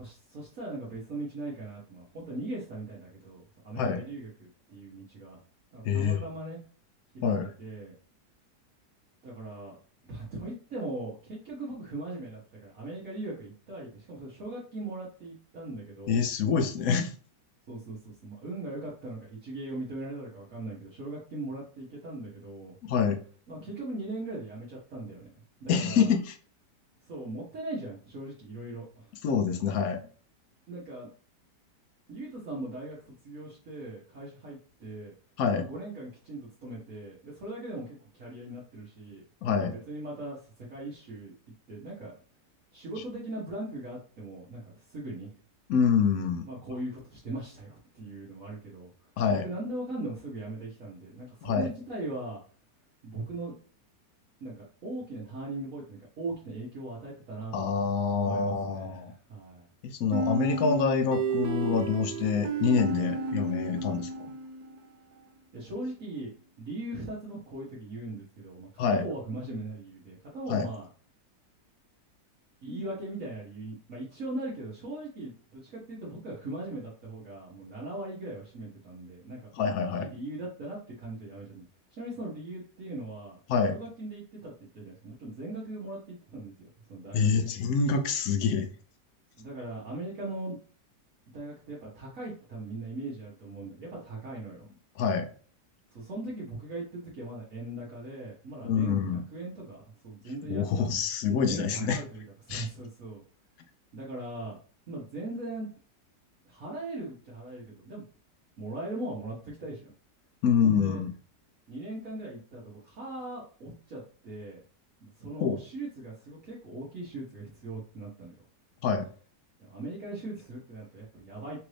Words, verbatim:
そしたらなんか別の道ないかなと、まあ、本当に逃げてたみたいだけど、アメリカ留学っていう道が、たまたまね、開いて、だから、まあ、といっても、結局僕不真面目だったから、アメリカ留学行ったり、しかも奨学金もらって行ったんだけど、えー、すごいですね。そうそうそうそう、まあ、運が良かったのか、一芸を認められたのか分かんないけど、奨学金もらって行けたんだけど、はい。まあ、結局にねんぐらいで辞めちゃったんだよね。だからそう、もったいないじゃん、正直いろいろ。そうですね、はい。なんか、ゆうとさんも大学卒業して、会社入って、はい、ごねんかんきちんと勤めて、でそれだけでも結構キャリアになってるし、はい、別にまた世界一周行って、なんか仕事的なブランクがあっても、なんかすぐに、うん、まあこういうことしてましたよっていうのもあるけど、はい、なんでわかんでもすぐ辞めてきたんで、なんかそれ自体は僕のなんか大きなターニングポイントというか、大きな影響を与えてたなと思いますね。え、そのアメリカの大学はどうしてにねんで辞めたんですか？正直理由ふたつ僕こういう時言うんですけど、まあ、片方は不真面目な理由で、片方はまあ、はい、言い訳みたいな理由に、まあ、一応なるけど、正直どっちかっていうと僕は不真面目だった方がもうななわりぐらいは占めてたんで、なんか理由だったなっていう感じで辞めちゃうんです。ちなみにその理由っていうのは、奨、はい、学金で行ってたって言ったじゃないですか。もちろん全額もらって行ってたんですよ。その大学えー、全額すげえ。だからアメリカの大学ってやっぱ高いって多分みんなイメージあると思うんだけど、やっぱ高いのよ。はい。そう、その時僕が行ってる時はまだ円高で、まだ年ひゃくえんとか、そう全然安い。おお、すごい時代ですね。そうそうそう。だから、まあ、全然払えるっちゃ払えるけど、でももらえるもんはもらっておきたいじゃん。うん。にねんかんぐらい行った後、歯折っちゃって、その手術がすごい結構大きい手術が必要ってなったのよ。はい。アメリカで手術するってなるとやっぱやばいって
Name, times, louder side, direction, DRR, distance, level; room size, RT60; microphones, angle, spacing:
voice 1, 0.0-5.4 5.7-6.6 7.1-7.9 9.2-9.8 10.0-16.2 17.7-22.7 23.5-25.3 25.6-26.1 27.0-29.1 30.7-31.1 32.1-35.1 35.5-41.3 41.7-42.1 42.7-45.3 46.4-48.9 49.2-52.4 53.0-53.5 54.4-59.7 65.5-66.3 66.6-70.9 72.6-81.6 81.9-83.4 83.7-87.5 89.4-90.6 91.3-94.7 95.9-100.9 101.3-103.2 103.9-104.6 104.9-105.7 106.4-108.0 108.6-109.9 110.6-111.0 111.7-114.6 115.0-118.3 119.6-121.7, right 2 dB, 55° right, -6 dB, 1.4 m, -39 dB
voice 2, 5.8-6.2 7.2-7.5 16.1-17.1 22.8-23.2 25.7-26.3 29.2-30.0 35.4-35.7 39.4-39.7 45.7-46.5 49.2-49.4 51.4-51.7 57.5-59.1 59.8-64.1 68.8-69.1 70.5-70.7 79.5-80.1 83.5-83.8 87.1-88.7 95.0-95.3 98.6-99.2 100.5-102.0 102.5-102.7 110.4-111.1 115.4-115.6 118.8-119.1, left 6 dB, 70° left, 7 dB, 0.9 m, -26 dB
sound 1, 60.1-64.8, right 3 dB, 70° right, 1.1 m, -32 dB
5.8 x 2.7 x 3.2 m, 0.42 s
omnidirectional pair, 1.8 m